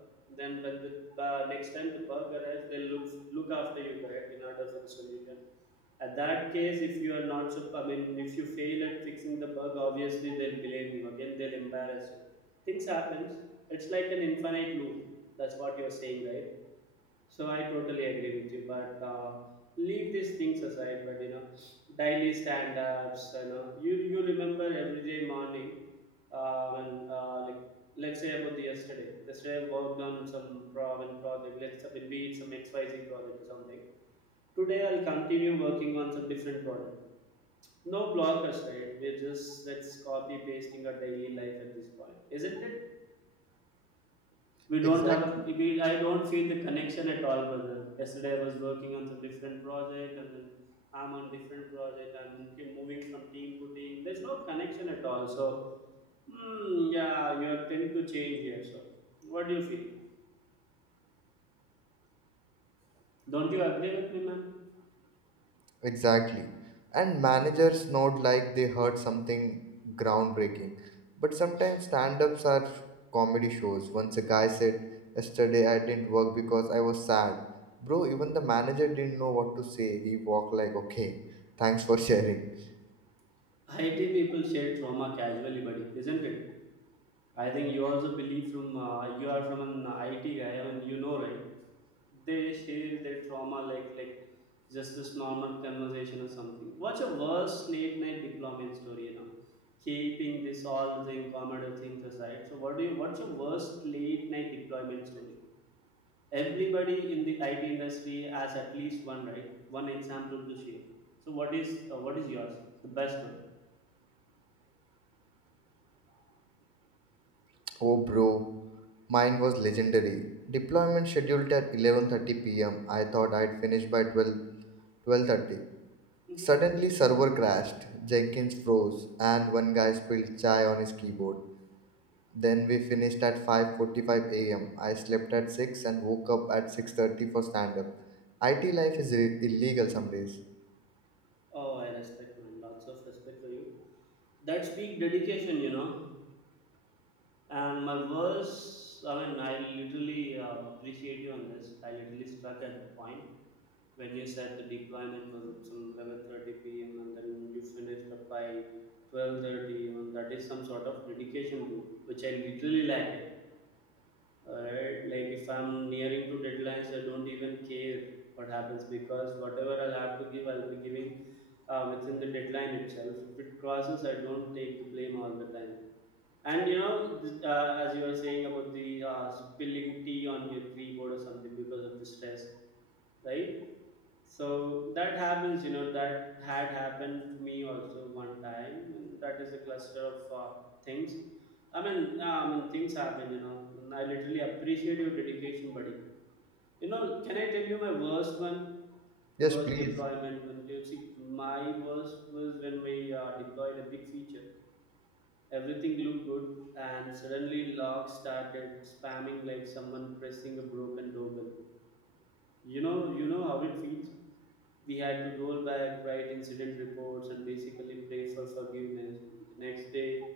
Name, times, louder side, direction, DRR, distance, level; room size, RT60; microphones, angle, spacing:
voice 1, 0.3-5.4 6.0-12.2 12.7-13.3 13.7-14.9 15.4-16.4 17.4-19.3 19.8-25.7 26.3-27.5 27.9-33.8 34.6-36.9 37.8-42.7 44.7-50.5 50.9-55.6 56.3-58.8 59.2-59.9 63.3-64.5 67.3-67.4 71.6-71.7 83.7-86.4 87.3-91.4 92.1-94.1 94.7-99.3 99.8-105.3 106.3-110.8 111.3-112.5 112.8-113.4 126.3-126.5 141.5-142.1 142.4-143.7 144.4-146.1 147.5-153.2 154.0-158.6 159.1-163.2 164.4-168.0 168.4-171.1 171.7-175.8 176.4-182.4 183.2-183.5 184.4-190.5 190.9-191.1 191.7-196.0 196.8-198.6 199.4-204.4 205.5-206.4 206.7-211.5 212.6-214.1 214.8-220.2, right 2 dB, 65° right, -1 dB, 3.2 m, -35 dB
voice 2, 65.8-66.5 66.9-69.6 69.8-70.7 71.2-72.8 73.1-74.8 75.2-77.3 77.8-81.1 81.6-82.4 117.8-118.4 119.1-124.4 125.1-125.6 126.4-128.9 129.2-131.4 132.3-136.6 137.0-137.8 138.4-140.4 199.4-199.9, right 4 dB, 10° right, 11 dB, 0.4 m, -28 dB
13.5 x 6.2 x 3.6 m, 1.1 s
figure-of-eight pair, 90°, 47 cm